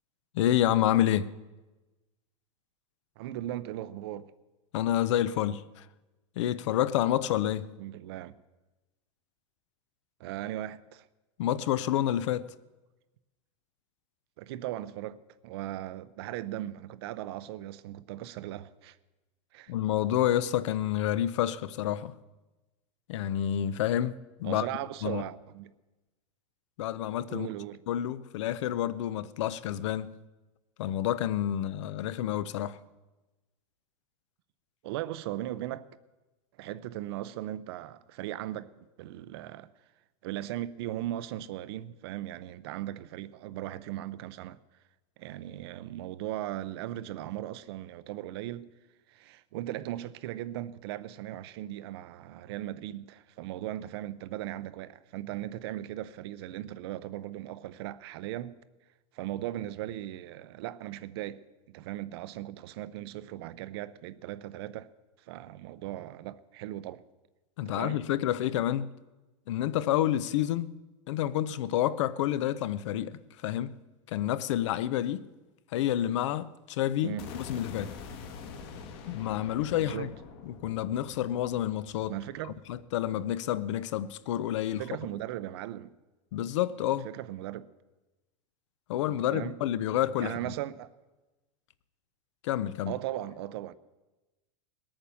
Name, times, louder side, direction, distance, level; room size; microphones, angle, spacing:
voice 1, 0.3-1.3 4.7-5.8 6.4-7.7 11.4-12.5 19.7-22.1 23.1-24.7 25.0-25.2 26.8-27.5 27.9-30.2 30.8-32.8 67.6-68.9 69.5-70.8 71.1-73.7 74.1-75.3 75.7-77.9 79.1-80.1 80.5-82.2 82.7-84.8 86.3-87.1 88.9-90.5 92.4-92.9, left 12 dB, 60° left, 0.7 m, -29 dB
voice 2, 3.2-4.3 7.8-8.3 10.2-11.1 14.4-19.0 19.5-19.7 24.4-25.7 27.3-27.8 34.8-35.9 36.6-39.7 40.2-44.6 45.2-48.7 49.1-58.6 59.1-61.4 61.7-64.9 65.2-67.0 67.6-68.0 77.0-77.3 79.8-80.1 82.1-82.6 84.8-85.9 87.0-87.7 89.1-89.6 90.2-90.9 92.9-93.7, right 13 dB, 50° right, 0.6 m, -38 dB
sound 1, 77.2-83.2, left 5 dB, 45° left, 1.7 m, -45 dB
20.0 x 8.9 x 7.0 m
supercardioid pair, 175°, 17 cm